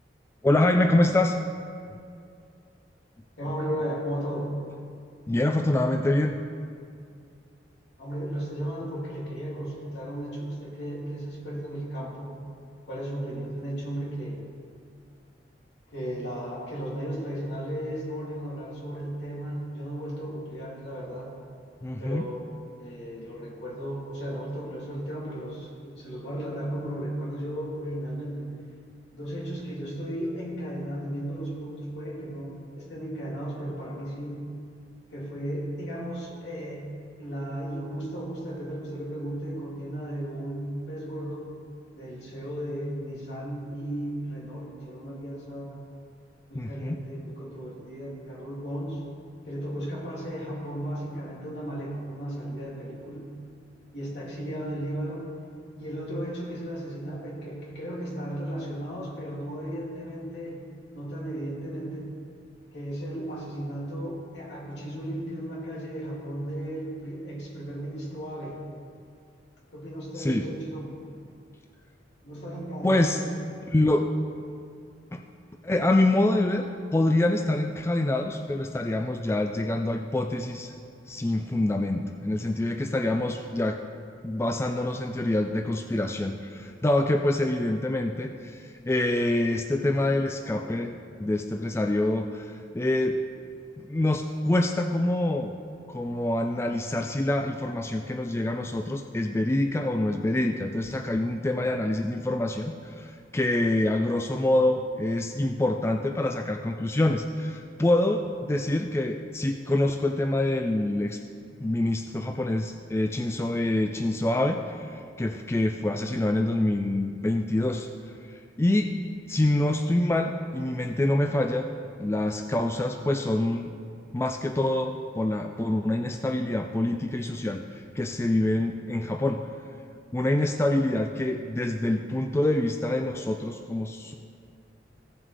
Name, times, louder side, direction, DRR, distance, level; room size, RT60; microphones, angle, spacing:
voice 1, 0.4-1.4 5.3-6.4 21.8-22.2 46.5-47.0 70.2-70.4 72.8-73.2 73.7-74.1 75.1-75.2 75.6-80.7 81.1-83.8 84.2-90.9 91.2-93.2 93.8-95.5 95.9-111.2 111.6-117.9 118.2-118.9 119.3-121.7 122.0-123.7 124.1-129.4 130.1-134.1, left 1 dB, 15° left, 4 dB, 0.3 m, -26 dB
voice 2, 3.4-4.5 8.0-12.3 12.9-14.4 15.9-21.3 22.0-22.4 22.7-28.5 29.1-34.5 35.1-36.9 37.2-41.5 41.9-45.8 46.5-49.0 49.4-53.3 53.9-55.3 55.8-60.6 60.9-62.1 62.7-68.6 69.7-71.0 72.2-73.3, right 1 dB, 70° left, -5 dB, 2.8 m, -35 dB
16.0 x 7.2 x 3.4 m, 2.3 s
head